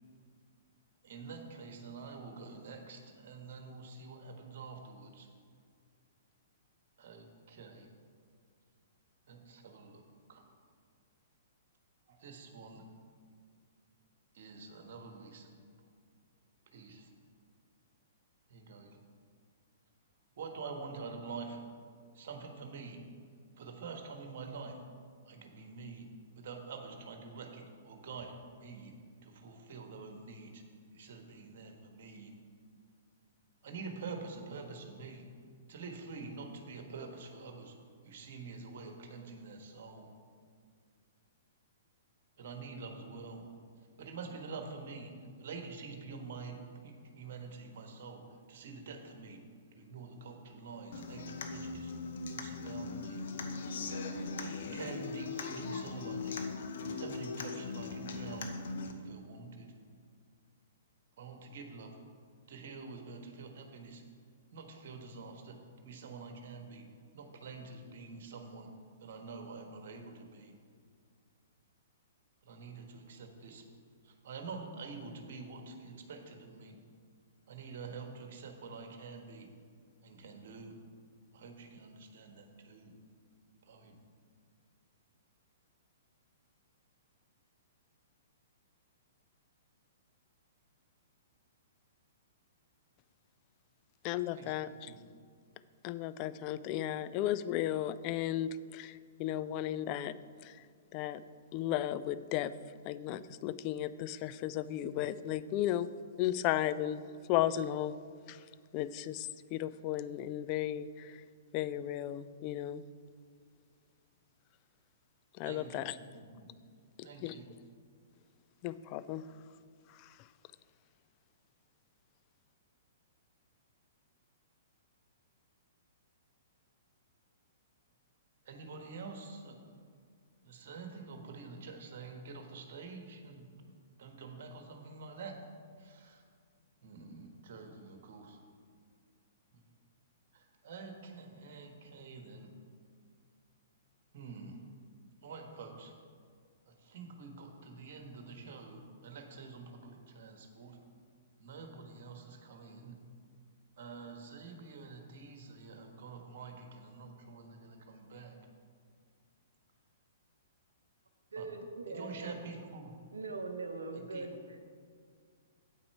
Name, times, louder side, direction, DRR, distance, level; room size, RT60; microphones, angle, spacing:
voice 1, 1.0-5.3 7.0-7.9 9.3-10.0 10.3-10.4 12.1-12.8 14.3-15.6 16.7-17.1 18.5-19.0 20.4-21.6 22.1-23.0 23.6-24.8 25.2-26.1 26.4-28.9 29.2-30.6 30.9-32.3 33.6-35.3 35.7-37.7 38.0-40.1 42.4-43.4 44.0-45.1 45.4-46.6 46.8-49.4 49.7-51.9 52.3-53.2 54.6-56.5 56.8-58.5 58.9-59.7 61.2-62.0 62.5-64.0 64.5-65.6 65.8-66.8 67.1-68.7 69.0-70.5 72.4-73.6 74.0-76.7 77.5-79.5 80.0-80.7 81.3-82.9 83.6-84.0 94.3-94.5 94.9-95.0 115.4-116.5 117.0-117.4 128.4-129.6 130.4-133.5 134.0-135.4 135.8-136.2 136.8-138.4 139.5-139.6 140.3-142.5 144.1-144.6 145.2-145.9 146.7-150.8 151.4-153.0 153.8-158.4 161.4-161.5 161.9-162.9 163.9-164.3, right 4 dB, 50° right, 4 dB, 1.4 m, -47 dB
Human voice / Acoustic guitar, 50.9-58.9, left 4 dB, 55° left, 0.9 m, -39 dB
voice 2, 94.0-94.9 95.8-98.9 99.2-100.1 100.4-100.5 100.9-101.2 101.5-102.5 102.9-105.9 106.2-107.0 107.3-107.9 108.3-108.4 108.7-111.1 111.5-112.8 115.4-115.9 117.2-117.3 118.6-119.2, left 12 dB, 35° left, 14 dB, 0.3 m, -34 dB
voice 3, 161.3-162.4 163.1-164.6, right 3 dB, 70° right, 4 dB, 0.8 m, -41 dB
8.6 x 8.6 x 4.6 m, 2.1 s
figure-of-eight pair, 115°, 0 cm